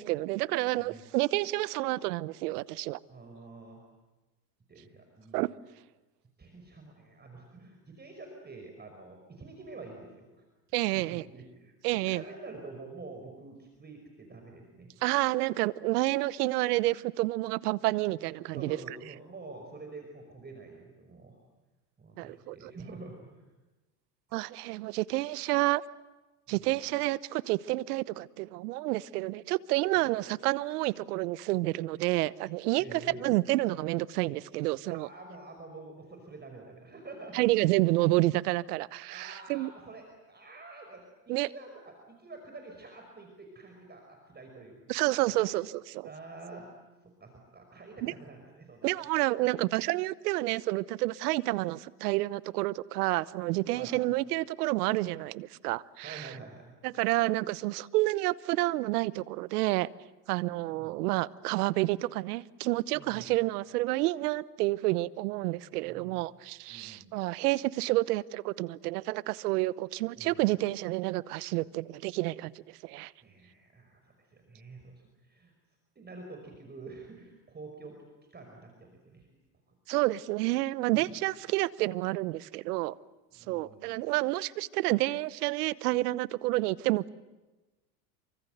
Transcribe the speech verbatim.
けどね。だからあの自転車はその後なんですよ、私は。ああ、自転車、いいですね。自転車はね、あの、自転車って、あの、いちにちめはいいんですよ。ええええ。いちにちめ。ええええ。ふつかめになるともうもう僕きついくてダメですね。ああ、なんか前の日のあれで太ももがパンパンにみたいな感そうじですかね。そうそうそう。もうそれでもう漕げないですよ、もう。もうなるほどね。きつい。まあね、もう自転車自転車であちこち行ってみたいとかっていうのは思うんですけどね、ちょっと今あの坂の多いところに住んでるので、あの家からまず出るのがめんどくさいんですけど、その、ああ、もう、あ、もうもうもう、それそれダメだダメだ。帰りが全部上り坂だから。でもああ、それ、ああ、行きね、がなんか、行きは下りシャーっと行って、帰りが下りという。そうそうそうそうそうそう。ああ、そっかそっか。帰りだけで、ダメなんですね、そんなの。でもほら、なんか場所によってはね、その、例えば埼玉の平らなところとか、その自転車に向いてるところもあるじゃないですか。はいはいはいはい。だから、なんかその、そんなにアップダウンのないところで、あの、まあ、川べりとかね、気持ちよく走るのはそれはいいなっていうふうに思うんですけれども、うん。まあ、平日仕事やってることもあって、なかなかそういうこう気持ちよく自転車で長く走るっていうのができない感じですね。ねえ、ああ、そうですよね。そうそう。ってなると結局、公共機関になっちゃうんですよね。そうですね。まあ、電車好きだっていうのもあるんですけど、うそう。だから、ん。まあ、もしかしたら電車で平らなところに行っても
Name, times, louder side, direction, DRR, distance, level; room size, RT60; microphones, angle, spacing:
voice 1, 0.0-3.0 5.3-5.5 10.7-11.2 11.8-12.2 15.0-18.8 22.2-22.7 24.3-25.8 26.5-35.1 37.3-39.7 41.3-41.5 44.9-46.1 48.0-48.1 48.8-56.3 56.8-59.9 60.3-72.5 72.8-73.1 79.9-82.9 83.5-87.1, right 19 dB, 70° right, 20 dB, 1.0 m, -29 dB
voice 2, 3.1-3.8 4.7-5.4 6.4-10.4 10.9-14.9 18.2-21.4 22.0-23.3 26.5-26.8 32.8-33.3 34.9-37.7 39.1-44.8 45.3-45.5 46.0-46.7 47.0-49.2 53.7-54.0 56.0-56.8 60.8-61.0 62.9-63.3 65.7-66.1 66.7-67.2 70.2-70.5 73.2-75.5 76.0-78.0 78.3-79.3 80.9-81.1 83.3-83.9, right 3 dB, 20° right, 3 dB, 5.3 m, -47 dB
28.0 x 24.5 x 8.0 m, 1.1 s
hypercardioid pair, 95°, 47 cm